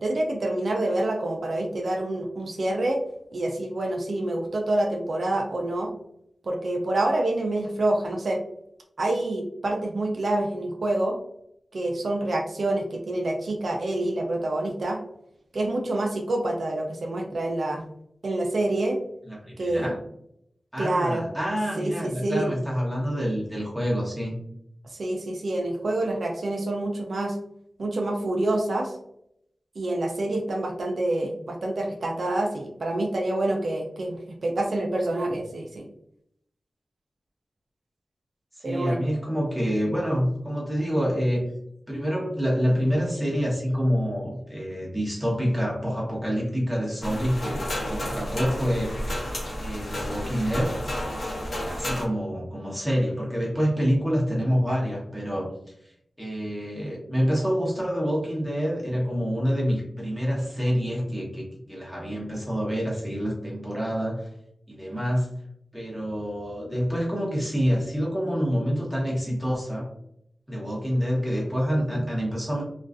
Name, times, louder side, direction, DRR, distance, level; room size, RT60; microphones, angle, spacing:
voice 1, 0.0-3.0 3.3-5.9 6.4-8.4 9.0-11.2 11.7-15.0 15.5-17.8 18.2-19.0 19.6-19.9 20.8-21.3 21.8-22.5 24.8-27.4 27.8-29.0 29.8-35.9 38.6-39.0, right 1 dB, 65° right, 1 dB, 0.4 m, -27 dB
voice 2, 19.2-19.9 20.7-24.3 38.6-41.5 41.9-48.9 49.2-50.7 51.5-55.5 55.8-55.9 56.2-64.3 64.7-65.3 65.7-69.9 70.5-72.6, equal, ahead, -5 dB, 1.0 m, -27 dB
sound 1, 47.0-52.0, left 1 dB, 65° left, 0.8 m, -31 dB
2.4 x 2.3 x 2.4 m, 0.75 s
wide cardioid pair, 115°, 0 cm